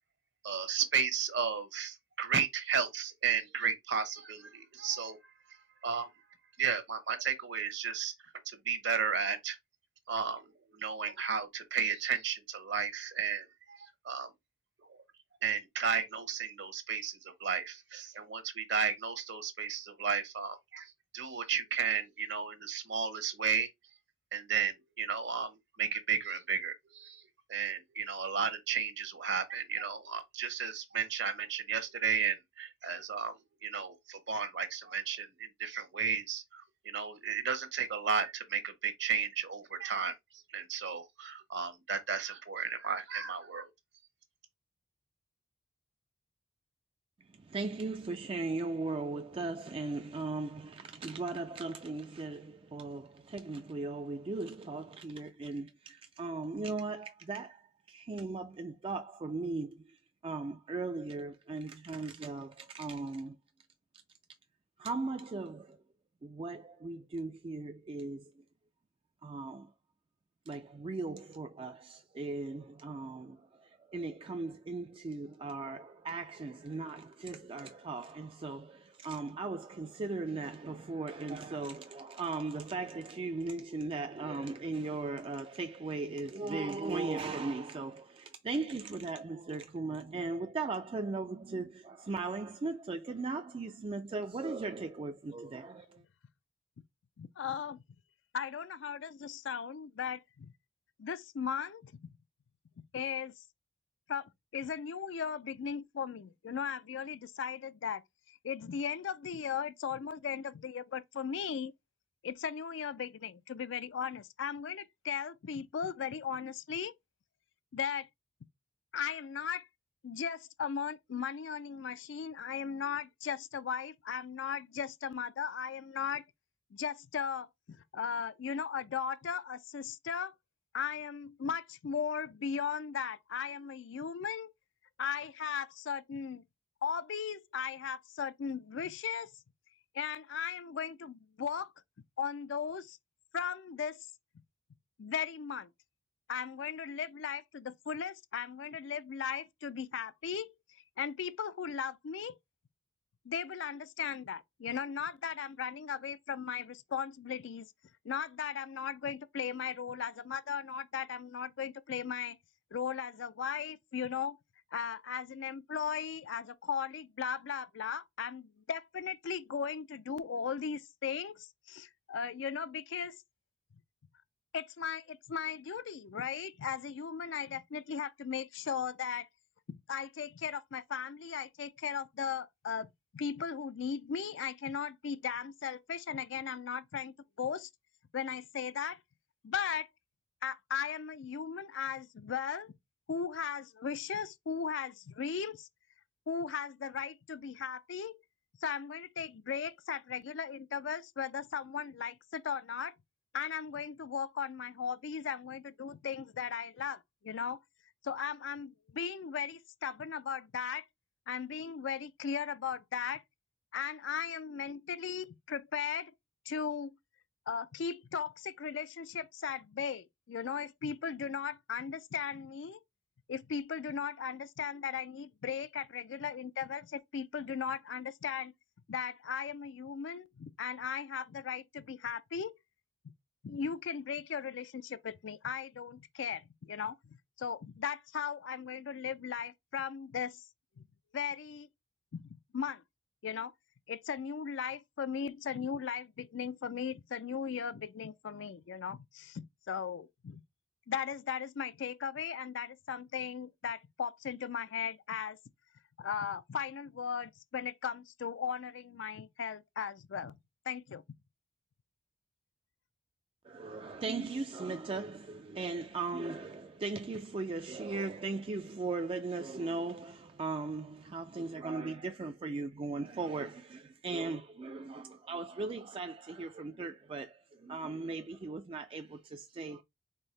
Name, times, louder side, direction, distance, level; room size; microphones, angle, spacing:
voice 1, 0.4-5.2 5.8-6.1 6.6-8.1 8.7-9.6 10.1-10.4 10.8-14.3 15.4-23.7 24.3-27.2 27.5-33.3 33.6-35.3 35.6-40.1 40.5-43.7, right 6 dB, 60° right, 0.9 m, -33 dB
voice 2, 47.2-63.4 64.8-65.8 66.2-68.4 69.2-69.7 70.5-96.0 263.4-279.8, right 3 dB, 25° right, 0.3 m, -38 dB
voice 3, 97.2-97.8 98.3-100.5 101.0-102.1 102.9-103.3 104.1-111.7 112.2-116.9 117.7-118.1 118.9-119.7 120.0-126.2 126.7-130.3 130.7-134.5 135.0-136.4 136.8-139.3 139.9-141.7 142.2-143.0 143.3-144.1 145.0-145.7 146.3-150.5 151.0-152.3 153.3-157.7 158.0-162.4 162.7-164.4 164.7-173.2 174.5-179.3 179.7-187.7 188.1-189.0 189.4-189.9 190.4-192.7 193.1-195.7 196.3-198.2 198.6-202.9 203.3-207.6 208.0-210.8 211.3-213.2 213.7-216.1 216.5-216.9 217.5-222.8 223.3-228.5 228.9-232.5 233.4-240.4 240.8-240.9 241.1-241.7 242.1-242.8 243.2-243.5 243.9-250.4 250.9-255.4 256.0-260.4 260.7-261.0, left 7 dB, 65° left, 0.4 m, -37 dB
4.4 x 3.5 x 3.2 m
head